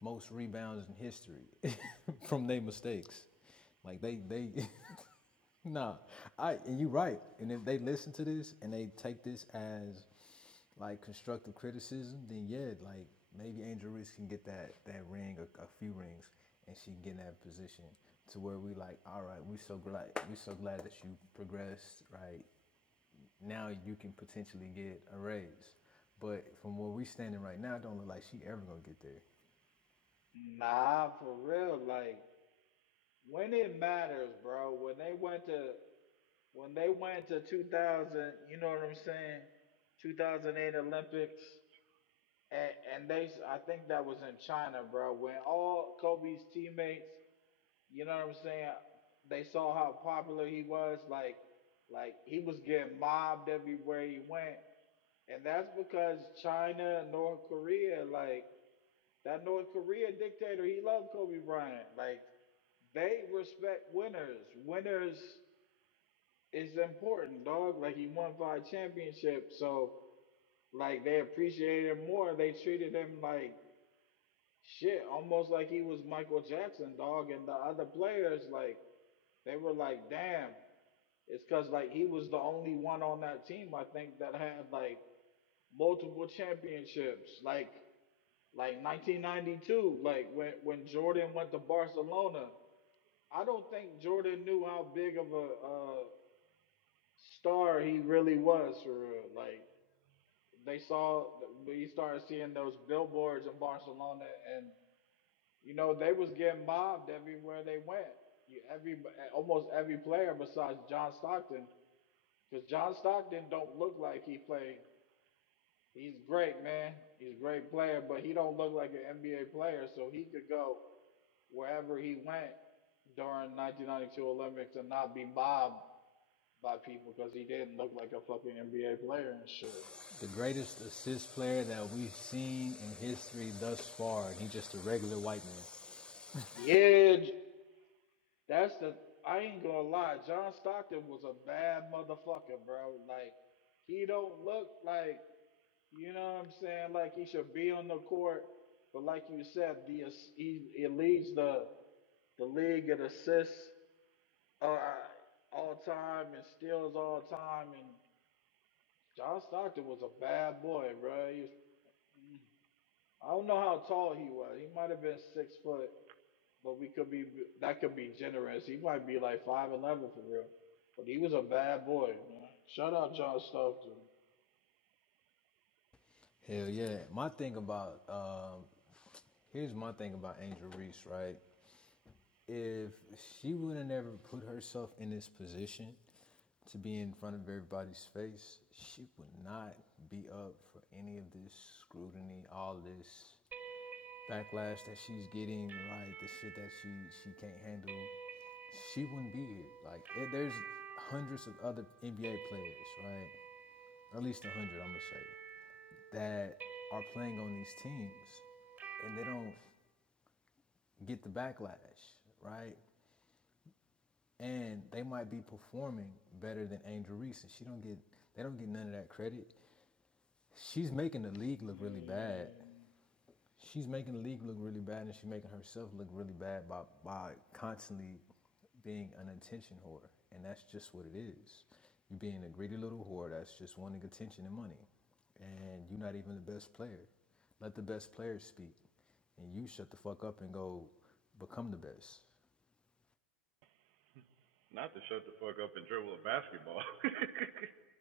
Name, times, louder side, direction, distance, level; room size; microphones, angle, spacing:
voice 1, 0.0-5.1 5.6-16.3 16.7-17.9 18.3-22.4 23.1-29.2 129.6-136.7 176.4-179.2 179.5-181.4 181.7-181.9 182.5-186.3 186.7-190.6 190.9-193.4 194.3-198.1 198.7-200.7 201.0-203.3 204.1-205.3 206.1-206.6 206.9-208.4 209.0-209.7 211.0-212.8 214.4-218.0 218.3-219.4 220.5-222.5 223.6-228.2 228.8-231.8 232.1-234.9 235.4-237.1 237.6-238.7 239.4-240.9 241.4-242.2, left 4 dB, 15° left, 1.0 m, -44 dB
voice 2, 30.3-32.2 33.3-35.8 36.5-39.5 40.0-41.5 42.5-47.0 47.9-48.8 49.2-51.3 51.9-54.6 55.3-58.4 59.2-62.2 62.9-65.4 66.5-69.9 70.7-73.5 74.6-78.8 79.5-80.5 81.3-85.0 85.7-87.7 88.5-92.5 93.3-96.1 97.2-99.6 100.6-104.7 105.6-108.1 108.5-111.7 112.5-114.8 115.9-120.8 121.5-122.5 123.2-125.8 126.6-129.9 136.5-137.3 138.5-139.0 139.2-143.3 143.9-145.2 145.9-148.4 148.9-151.7 152.4-153.7 154.6-155.2 155.5-158.0 159.2-161.5 162.2-162.4 163.2-165.9 166.6-170.5 171.0-174.0 221.7-222.8, left 16 dB, 60° left, 1.4 m, -37 dB
sound 1, 193.5-209.3, right 6 dB, 30° right, 6.3 m, -50 dB
voice 3, 244.7-247.7, right 13 dB, 55° right, 2.0 m, -41 dB
24.5 x 23.0 x 9.9 m
hypercardioid pair, 100°, 7 cm